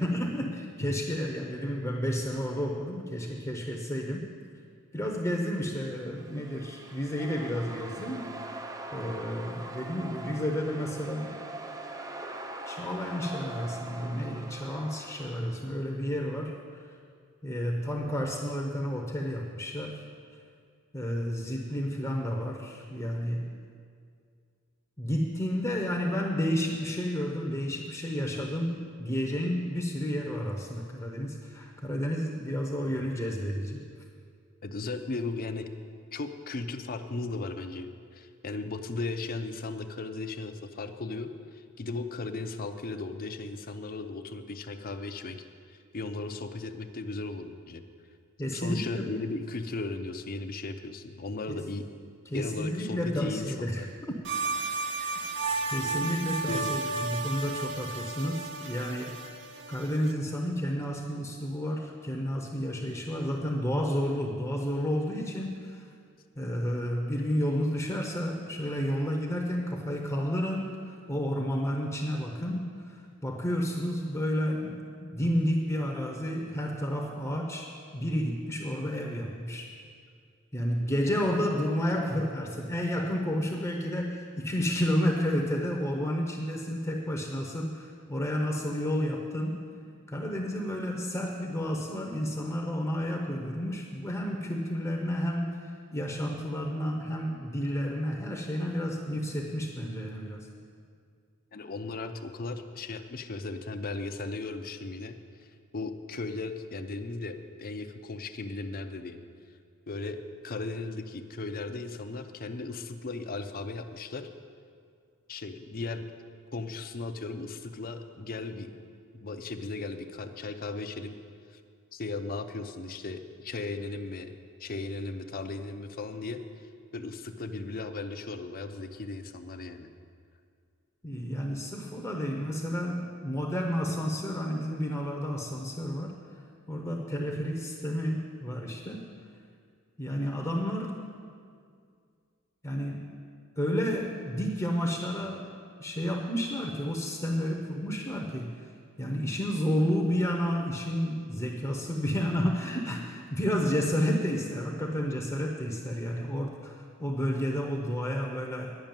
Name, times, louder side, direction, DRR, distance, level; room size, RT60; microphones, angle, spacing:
voice 1, 0.0-4.2 4.9-8.3 8.9-11.4 12.7-16.9 17.4-20.1 20.9-23.5 25.0-33.8 48.4-49.1 51.5-51.6 52.2-54.2 55.7-59.1 59.7-65.9 66.4-79.7 80.5-89.6 90.1-100.5 131.0-136.1 136.7-139.1 140.0-141.0 142.6-143.1 143.6-145.5 145.8-148.7 149.0-158.7, equal, 10° left, 0 dB, 0.8 m, -31 dB
sound 1, 5.9-15.8, right 2 dB, 15° right, 0.5 m, -42 dB
voice 2, 34.6-35.7 36.1-45.4 45.7-47.8 48.5-51.8 52.3-53.9 56.5-56.8 101.5-105.2 105.7-109.2 109.9-110.2 110.4-114.3 115.3-116.1 116.5-118.7 119.1-121.2 121.5-121.6 121.9-124.3 124.6-126.7 126.9-129.9, left 3 dB, 40° left, 8 dB, 0.6 m, -36 dB
sound 2, 54.2-60.1, right 3 dB, 60° right, 0.8 m, -33 dB
10.5 x 6.2 x 9.0 m, 2.2 s
head